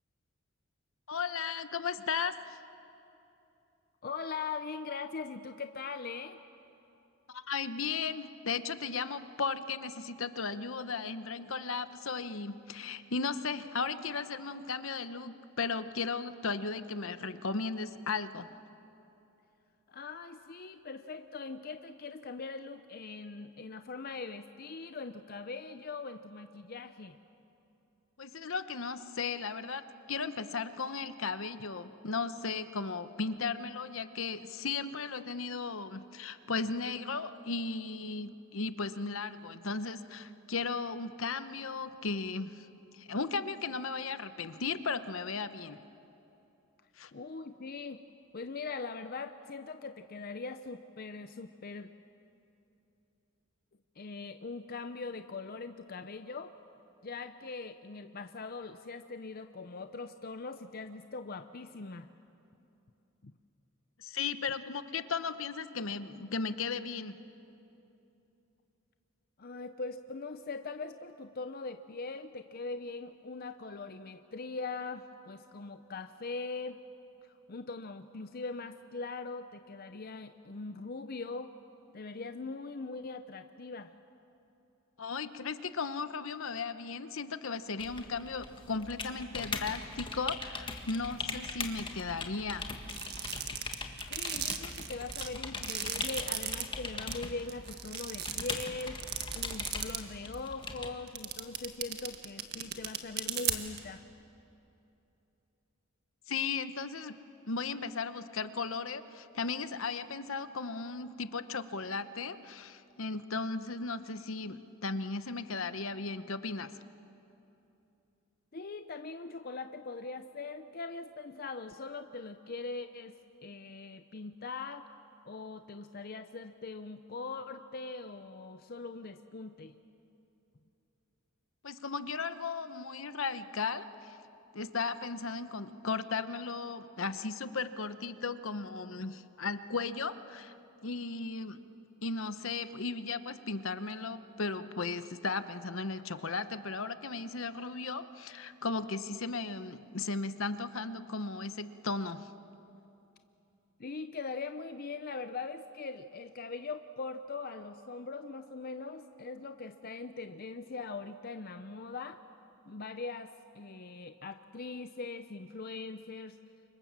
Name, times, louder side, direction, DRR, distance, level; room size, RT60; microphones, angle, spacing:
voice 1, 1.1-2.6 7.3-18.5 28.2-42.7 42.9-45.8 47.0-47.1 64.0-67.2 85.0-92.6 106.3-107.2 107.5-116.7 131.6-134.2 134.5-140.5 140.8-141.6 142.0-152.3, left 4 dB, 65° left, 12 dB, 0.9 m, -36 dB
voice 2, 4.0-6.4 19.9-27.2 47.1-48.0 48.3-51.9 54.0-56.6 57.0-62.1 63.2-63.3 69.4-76.8 77.2-81.5 81.9-83.9 94.1-99.0 99.3-104.0 118.5-124.8 125.3-129.7 153.8-162.2 162.7-166.4, left 4 dB, 45° left, 9 dB, 0.6 m, -41 dB
Teclado digitar, 87.8-100.9, left 3 dB, 25° left, 1.7 m, -41 dB
sounds like leather, 92.9-96.6 97.1-97.2 97.5-100.0 100.3-100.4 101.1-103.8, right 10 dB, 50° right, 1.5 m, -35 dB
29.0 x 25.5 x 7.4 m, 2.9 s
head